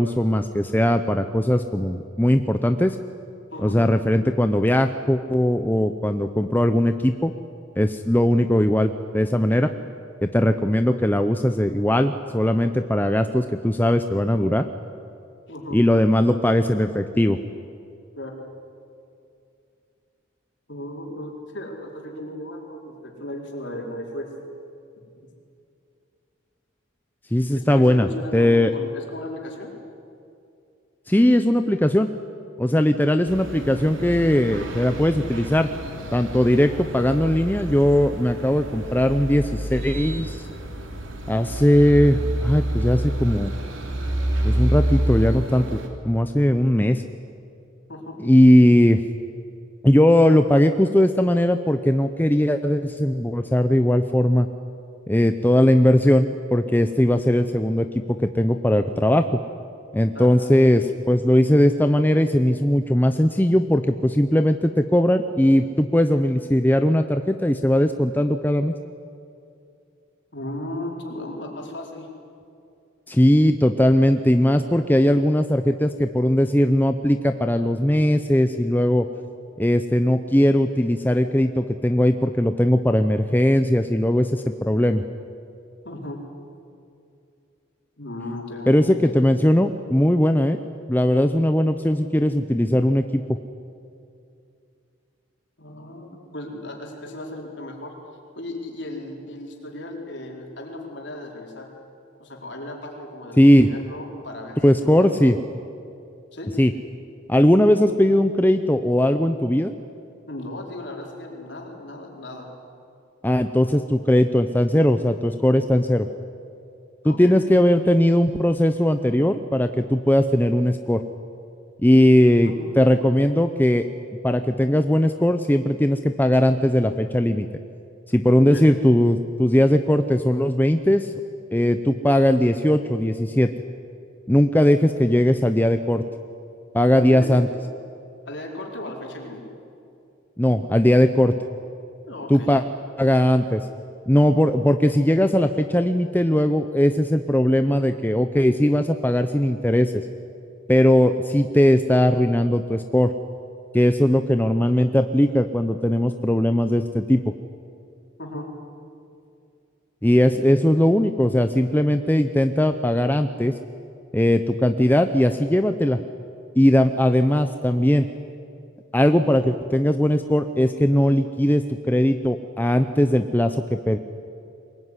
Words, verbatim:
uso más que sea para cosas como muy importantes, o sea, referente cuando viajo o, o cuando compro algún equipo, es lo único igual de esa manera, que te recomiendo que la uses igual, solamente para gastos que tú sabes que van a durar, y lo demás lo pagues en efectivo. Sí, sí está buena. Eh, ¿Es como una aplicación? Sí, es una aplicación. O sea, literal es una aplicación que te la puedes utilizar tanto directo pagando en línea. Yo me acabo de comprar un dieciséis hace, ay, pues ya hace como, pues un ratito, ya no tanto, como hace un mes. Y yo lo pagué justo de esta manera porque no quería desembolsar de igual forma eh, toda la inversión, porque este iba a ser el segundo equipo que tengo para el trabajo. Entonces, pues lo hice de esta manera y se me hizo mucho más sencillo porque pues simplemente te cobran y tú puedes domiciliar una tarjeta y se va descontando cada mes. Mm, más más fácil. Sí, totalmente, y más porque hay algunas tarjetas que por un decir no aplica para los meses y luego este, no quiero utilizar el crédito que tengo ahí porque lo tengo para emergencias y luego es ese problema. Ujú. Mm, Pero entiendo. ese que te menciono, muy buena, ¿eh? La verdad es una buena opción si quieres utilizar un equipo. Ah, pues a- así, así va a ser mucho mejor. Oye, y, y el, y el historial, eh, hay una manera de revisar. O sea, hay una página como de cómo Sí, tenerlo para ver tu si, score, sí, ¿sí? sí. ¿Alguna vez has pedido un crédito o algo en tu vida? No, digo, la verdad es que nada, nada, nada. Ah, entonces tu crédito está en cero, o sea, tu score está en cero. Tú Ok. tienes que haber tenido un proceso anterior para que tú puedas tener un score. Y te recomiendo que para que tengas buen score siempre tienes que pagar antes de la fecha límite. Si por un Ok. decir tu- tus días de corte son los veinte, eh, tú paga el dieciocho, diecisiete. Nunca dejes que llegues al día de corte. Paga días ¿Al, antes. al día de corte o a la fecha límite? No, al día de corte. Ok. Tú paga antes. No, por- porque si llegas a la fecha límite, luego ese es el problema de que, ok, sí vas a pagar sin intereses, pero sí te está arruinando tu score, que eso es lo que normalmente aplica cuando tenemos problemas de este tipo. Ujú. Y es, eso es lo único, o sea, simplemente intenta pagar antes eh, tu cantidad y así llévatela. Y da- además también, algo para que tengas buen score es que no liquides tu crédito antes del plazo que pediste.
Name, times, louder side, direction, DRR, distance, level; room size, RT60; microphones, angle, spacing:
voice 1, 0.0-3.0 3.6-7.3 7.8-9.7 10.2-14.7 15.7-17.4 27.3-28.7 31.1-32.1 32.6-35.7 36.1-40.5 41.3-43.5 44.4-45.8 46.0-47.0 48.2-49.0 49.8-54.5 55.1-59.4 59.9-68.7 73.1-79.1 79.6-85.0 88.7-90.6 90.9-93.4 103.4-103.7 104.6-105.4 106.6-106.7 107.3-109.7 113.2-116.1 117.0-121.0 121.8-123.9 124.2-127.5 128.1-131.1 131.5-133.5 134.3-136.0 136.7-137.5 140.4-141.4 142.3-142.6 143.0-143.6 144.1-149.9 150.7-153.1 153.7-157.3 160.0-163.5 164.1-166.0 166.6-168.1 168.9-174.0, left 1 dB, 10° left, 7 dB, 0.6 m, -19 dB
voice 2, 15.5-15.8 18.1-18.4 20.7-24.5 25.2-25.3 27.5-29.8 47.9-48.2 60.1-60.4 70.3-72.1 85.8-86.3 88.0-88.9 95.6-97.9 98.3-101.7 102.2-105.3 106.3-106.6 110.3-112.5 117.0-117.4 122.4-122.6 128.4-128.7 136.9-137.4 138.3-139.4 142.1-142.5 158.2-158.6, left 1 dB, 60° left, 0 dB, 4.4 m, -35 dB
sound 1, 33.3-45.9, right 1 dB, 75° right, 3.0 m, -28 dB
23.5 x 20.5 x 9.8 m, 2.5 s
head